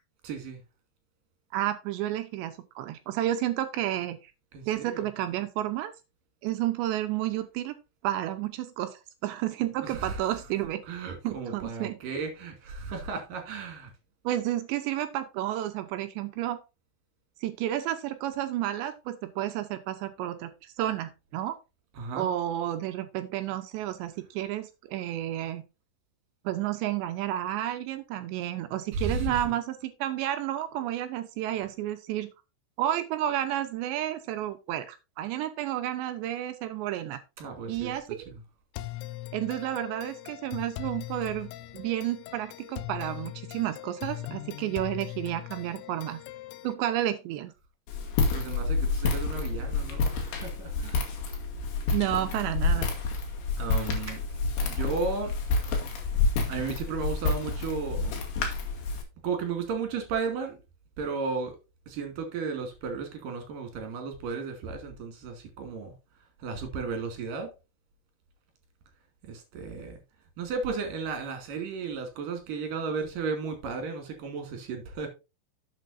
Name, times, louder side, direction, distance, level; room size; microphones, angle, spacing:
voice 1, 0.2-0.6 4.5-5.0 9.8-10.2 10.9-13.9 21.9-22.3 28.9-29.5 37.4-38.0 48.3-51.1 52.2-52.3 53.6-54.2 54.6-55.4 56.0-58.2 58.9-60.6 61.0-61.6 61.9-65.9 66.4-67.5 69.2-70.0 70.4-75.1, right 4 dB, 50° right, 3.5 m, -34 dB
voice 2, 1.5-4.2 4.7-5.9 6.4-7.7 8.0-10.8 11.2-12.0 14.2-16.6 17.4-21.6 22.2-25.6 26.4-32.3 32.8-37.2 37.7-38.3 39.3-41.5 41.7-46.2 46.6-47.5 51.9-52.9, right 13 dB, 80° right, 2.8 m, -31 dB
sound 1, 38.7-46.7, left 16 dB, 85° left, 3.2 m, -40 dB
Walk footsteps, 47.9-59.0, left 4 dB, 60° left, 3.7 m, -29 dB
12.0 x 7.6 x 2.6 m
omnidirectional pair, 5.7 m